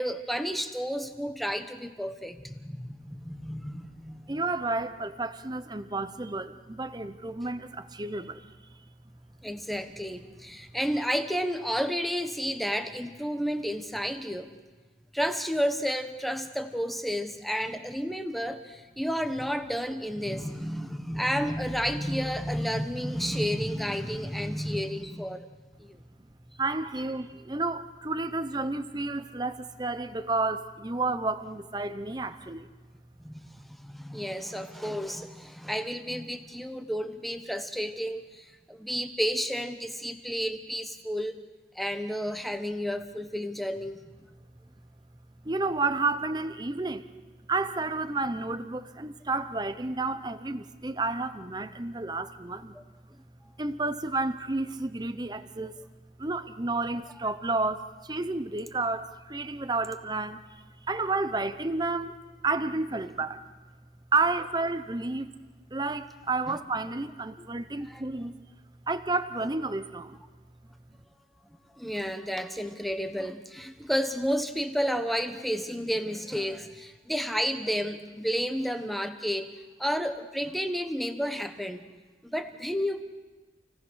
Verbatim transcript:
uh, punish those who try to be perfect. You are right, perfection is impossible, but improvement is achievable. Exactly. And I can already see that improvement inside you. Trust yourself, trust the process, and remember you are not done in this. I am right here uh, learning, sharing, guiding, and cheering for you. Thank you. You know, truly this journey feels less scary because you are walking beside me actually. Yes, of course. I will be with you. Don't be frustrating. Be patient, disciplined, peaceful, and uh, having your fulfilling journey. You know what happened in evening? I sat with my notebooks and start writing down every mistake I have made in the last month. Impulsive entries, greedy access, you know, ignoring stop loss, chasing breakouts, trading without a plan. And while writing them, I didn't feel bad. I felt relief, like I was finally confronting things I kept running away from. Yeah, that's incredible. Because most people avoid facing their mistakes. They hide them, blame the market, or pretend it never happened. But when you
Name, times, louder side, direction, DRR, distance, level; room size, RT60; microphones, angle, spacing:
voice 1, 0.0-4.4 9.4-14.5 15.1-25.5 25.8-26.0 33.2-41.4 41.7-44.0 52.7-52.8 53.4-53.5 66.5-66.6 67.4-67.5 67.8-68.0 71.7-79.5 79.8-81.8 82.2-83.0, equal, ahead, 8 dB, 1.1 m, -31 dB
voice 2, 4.3-8.5 26.6-32.7 45.4-47.1 47.5-52.7 53.6-55.8 56.2-60.4 60.9-63.4 64.1-65.3 65.7-68.3 68.9-70.2, right 3 dB, 25° right, 10 dB, 0.8 m, -31 dB
29.0 x 17.5 x 6.4 m, 1.3 s
head